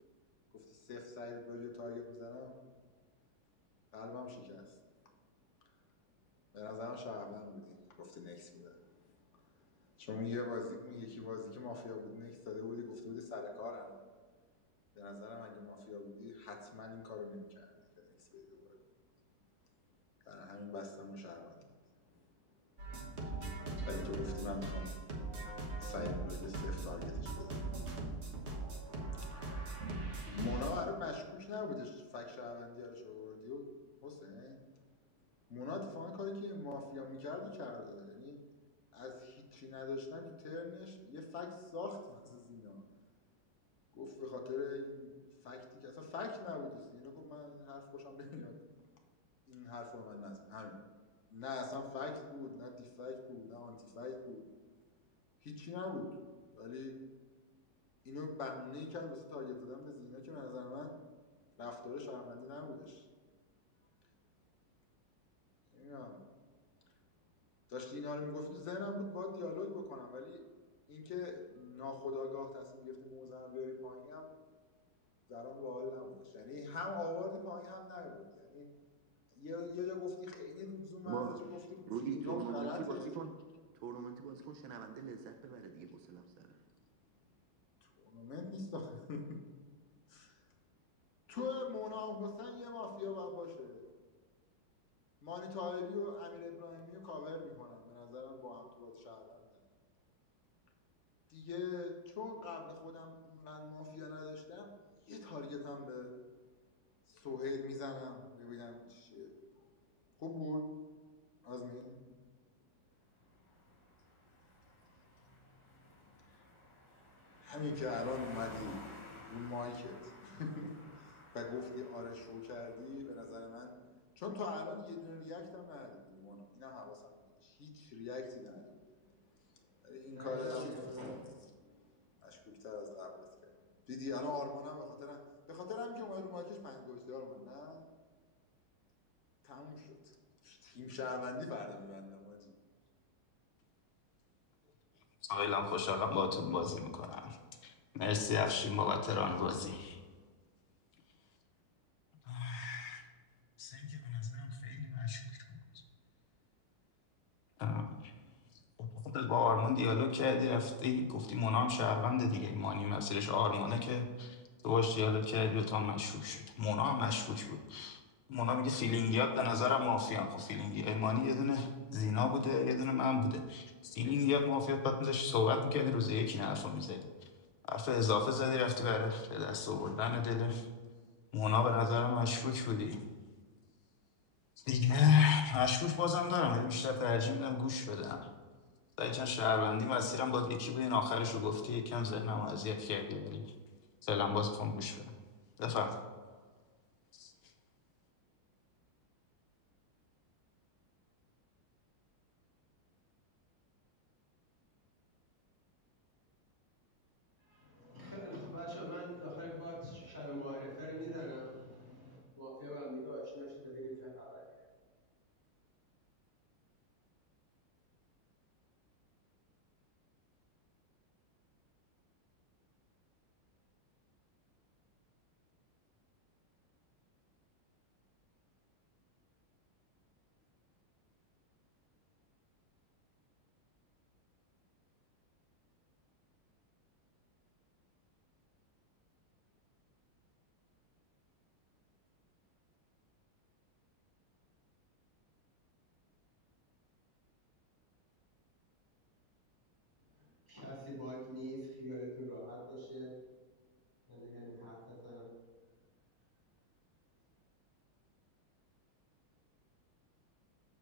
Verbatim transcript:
گفتی صفر سعی گل تارگت میزنم، قلبم شکست. به نظرم شهروند بودی گفتی نکس میدم، چون یه بازی یکی بازی که مافیا بود نکس داده بودی گفته بودی سر کارم. به نظرم اگه مافیا بودی حتما این کارو نمی‌کردی که نکس بدی دوباره. برای همین بستم رو شهروند. ولی تو گفتی من میخوام سعی رو به صفر تارگتش بدم. مونا برای مشکوک نبودش فک شهروندی هارش آوردی و حسین مونا اتفاقا کاری که مافیا میکرد و کرده، یعنی از هیچی نداشتن تو ترنش یه فکت ساخت مثل زینا، گفت به خاطر این فکتی که اصلا فکت نبود. زینا گفت من حرف خوشم نمیاد این حرف رو من نزد، همین. نه اصلا فکت بود، نه دیفکت بود، نه آنتی فکت بود، هیچی نبود. ولی اینو بهونه‌ای کرد واسه تارگت زدن به زینا که به نظر من رفتار شهروندی نبودش. نمیدونم داشتی اینا رو میگفتی، تو ذهنم بود باید دیالوگ بکنم، ولی اینکه ناخودآگاه تصمیم گرفتی موضوع رو بیاری پایین هم ذرام باحال نبودش. یعنی هم آوردی پایین هم نبود. یعنی یه یه جا گفتی خیلی زوم منظور گفتی رودی تورنمنتی بازی کن، تورنمنتی بازی کن شنونده لذت ببره دیگه. حوصله‌ام سره تورنمنت نیست. تو مونا حسین یه مافیا باید باشه. مانی طاهری و امیر ابراهیمی رو کاور میکنم، به نظرم با هم تو باید شهروند دیگه. چون قبل خودم من مافیا نداشتم یه تارگت هم به سهیل میزنم ببینم چیه. خوب بود آزمین. همین که الان اومدی اون مایکت و گفتی آره شو کردی، به نظر من چون تا الان یه دونه ریاکت هم ندادی مونا، اینم حواسم بودش، هیچ ریاکتی ندادی. این کار هم مشکوک‌تر از قبل است. دیدی الان آرمانم به خاطر به خاطر هم که اومد رو مایکش پنج گوشتی آرمان نه تموم شد. تیم شهروندی فردا میبندم آجی. سهیلم خوشحالم باهاتون بازی میکنم. مرسی افشین بابت ران بازی. حسین که به نظرم خیلی مشکوک بود. خودت با آرمان دیالوگ کردی، رفتی گفتی مونا هم شهرونده دیگه، مانی مسیرش آرمانه که تو باش دیالوگ کردی و تا مشکوک شد. مونا هم مشکوک بود. مونا میگه فیلینگیات به نظرم مافیا. خب فیلینگی ایمانی یه دونه زینا بوده یه دونه من بوده. فیلینگیات مافیا بعد میذاشتی صحبت میکردی، روز یکی نه حرفا میزدی، حرف اضافه زدی رفتی برای دست آوردن دل مونا. به نظرم مشکوک بودی دیگه. مشکوک بازم دارم، بیشتر ترجیح میدم گوش بدم. سعی چند شهروندی مسیرم باید یکی بود، این آخرش رو گفتی یکم ذهنم اذیت کردی، ولی فعلا باز خواهم گوش بدم. بفرم. بچه من داخل کارت شب معارفه رو میزنم، مافیا با هم دیگه آشنا شده ببینیم چه خبره. کسی باید نیست، خیالتون راحت باشه. من دیگه این حرف بزنم.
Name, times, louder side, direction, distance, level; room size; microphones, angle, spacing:
voice 1, 0.5-2.5 3.9-4.8 6.5-8.8 10.0-14.0 15.0-17.7 18.0-18.6 20.3-21.7 23.2-23.4 23.8-25.0 25.8-28.3 28.8-33.6 34.0-34.6 35.5-38.4 38.9-42.8 43.9-45.1 45.4-48.5 49.5-50.7 51.3-54.4 55.4-56.1 56.5-56.9 58.0-60.9 61.6-63.1 65.7-66.2 67.7-70.4 70.9-74.3 75.3-78.7 79.4-83.1 87.8-89.4 90.1-90.3 91.3-93.8 95.2-99.6 101.3-104.7 105.1-106.1 107.1-109.3 110.2-110.6 111.4-112.0 117.4-118.8 119.3-123.7 124.2-128.7 129.8-131.2 131.6-131.9 132.2-133.5 133.9-135.2 135.5-137.8 139.4-140.0 140.4-142.5, left 4 dB, 50° left, 0.9 m, -44 dB
sound 1, 22.8-30.7, right 2 dB, 40° right, 1.3 m, -41 dB
voice 2, 81.1-81.4 81.9-83.3 83.7-86.5, right 6 dB, 75° right, 1.4 m, -42 dB
sound 2, 113.1-123.4, left 1 dB, 30° left, 0.5 m, -56 dB
voice 3, 130.1-131.4 207.4-214.4 250.1-253.1 254.1-255.3, equal, 10° left, 2.0 m, -45 dB
voice 4, 145.2-147.4 147.6-150.0 152.3-153.0 153.6-155.2 157.6-157.9 158.8-164.4 164.6-168.0 168.3-177.0 177.7-180.7 181.3-183.0 184.7-188.3 189.0-193.4 194.0-195.1 195.6-195.9 197.2-197.3, left 6 dB, 75° left, 1.6 m, -33 dB
7.7 x 4.7 x 4.6 m
omnidirectional pair, 2.3 m